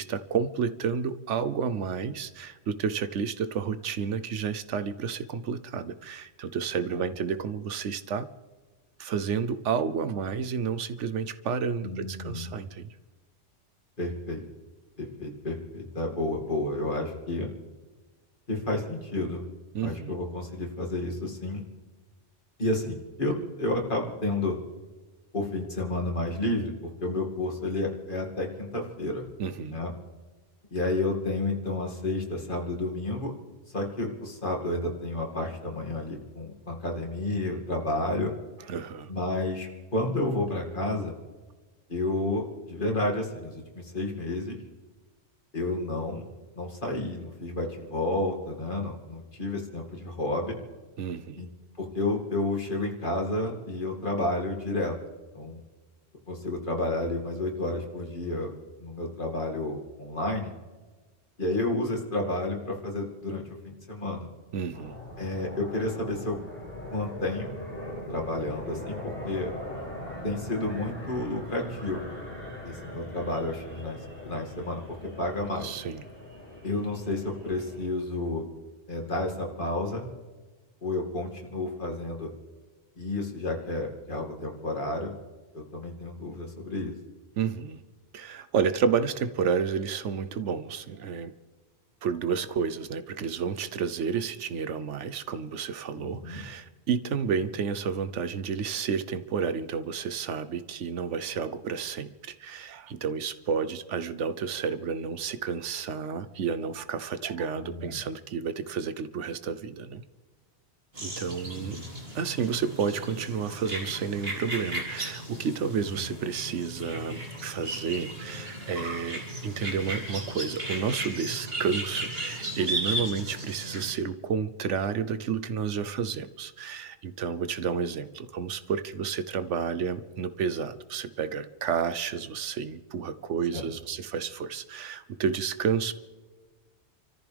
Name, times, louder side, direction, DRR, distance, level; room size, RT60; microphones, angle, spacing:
voice 1, 0.0-8.3 9.0-12.9 19.7-20.1 29.4-29.8 38.7-39.1 51.0-51.4 64.5-65.0 75.6-76.0 87.4-87.8 88.1-91.3 92.0-110.0 111.0-111.8 112.1-135.9, right 6 dB, 85° right, 13 dB, 1.1 m, -31 dB
voice 2, 11.8-12.6 14.0-14.5 15.0-17.5 18.5-19.5 19.8-21.6 22.6-24.6 25.3-26.7 27.0-29.2 29.7-29.9 30.7-33.4 33.7-38.3 39.1-41.1 41.9-44.6 45.5-46.3 46.5-50.6 51.4-51.5 51.8-55.0 55.3-55.6 56.3-58.5 58.8-60.5 61.4-64.3 65.2-66.4 66.9-67.5 68.1-69.5 70.2-72.2 72.6-74.0 74.2-75.7 76.6-78.5 78.9-80.1 80.8-82.3 83.0-85.1 85.5-86.9 95.9-96.4 107.6-108.0 111.6-111.8 115.9-116.0 133.5-133.7, left 2 dB, 45° left, 0 dB, 2.6 m, -31 dB
sound 1, 64.7-77.9, left 1 dB, 10° left, 6.5 m, -41 dB
sound 2, 111.0-123.9, right 1 dB, 55° right, 3.9 m, -35 dB
29.0 x 14.0 x 3.5 m, 1.3 s
omnidirectional pair, 1.2 m